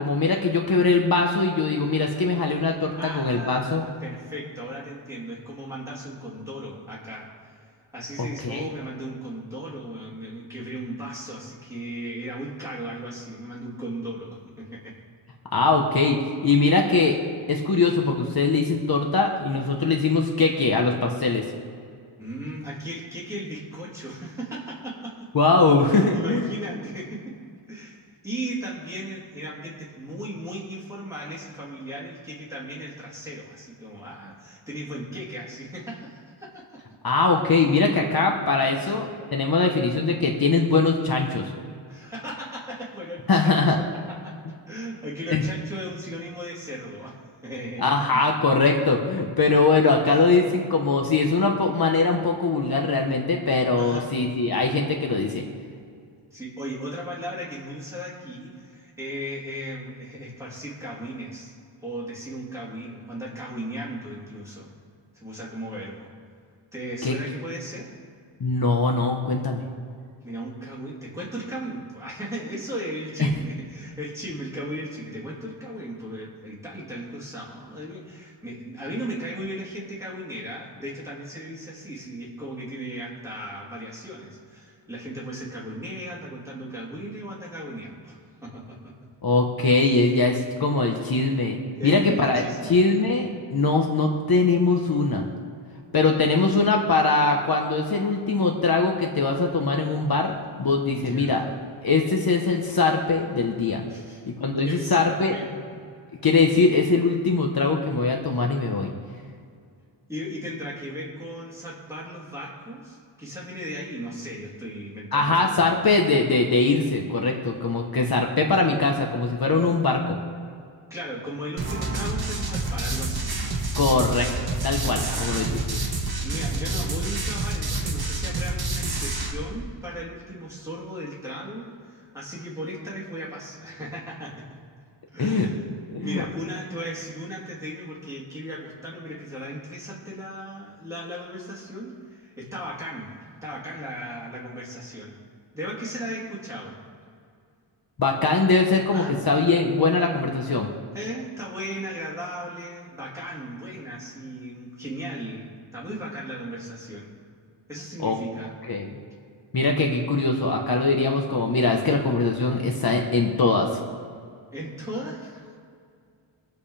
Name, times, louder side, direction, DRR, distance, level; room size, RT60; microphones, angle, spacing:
voice 1, 0.0-3.9 8.2-8.7 15.5-16.2 16.4-17.2 17.5-21.4 25.3-26.4 37.0-41.5 43.3-43.8 45.3-45.4 47.8-55.4 67.0-67.1 68.4-69.6 73.2-73.3 89.2-91.6 91.8-95.3 95.9-100.3 100.6-101.4 101.8-103.8 104.4-105.3 106.2-108.9 115.1-120.2 123.7-124.3 124.6-125.5 135.2-135.5 135.9-136.2 148.0-150.7 158.0-158.2 158.7-158.9 159.5-163.7, left 3 dB, 50° left, 1 dB, 1.2 m, -22 dB
voice 2, 3.0-7.6 7.9-14.9 17.0-17.1 22.2-25.3 25.8-27.3 27.7-36.8 38.8-39.0 39.6-39.8 41.9-44.3 44.7-47.1 47.4-47.9 50.1-50.2 53.8-54.1 56.3-61.5 61.8-64.7 65.1-66.1 66.7-67.9 70.2-88.9 91.8-92.8 100.9-101.6 103.9-104.3 104.6-105.5 110.1-115.7 120.9-123.4 124.9-125.8 126.2-134.4 135.1-135.6 136.0-143.1 143.4-145.1 145.5-146.8 148.9-149.1 150.9-157.2 157.7-158.5 164.5-165.6, equal, 5° right, -6 dB, 3.4 m, -36 dB
sound 1, 121.6-129.3, right 2 dB, 50° right, 1.7 m, -28 dB
24.5 x 8.2 x 3.4 m, 2.3 s
wide cardioid pair, 155°, 47 cm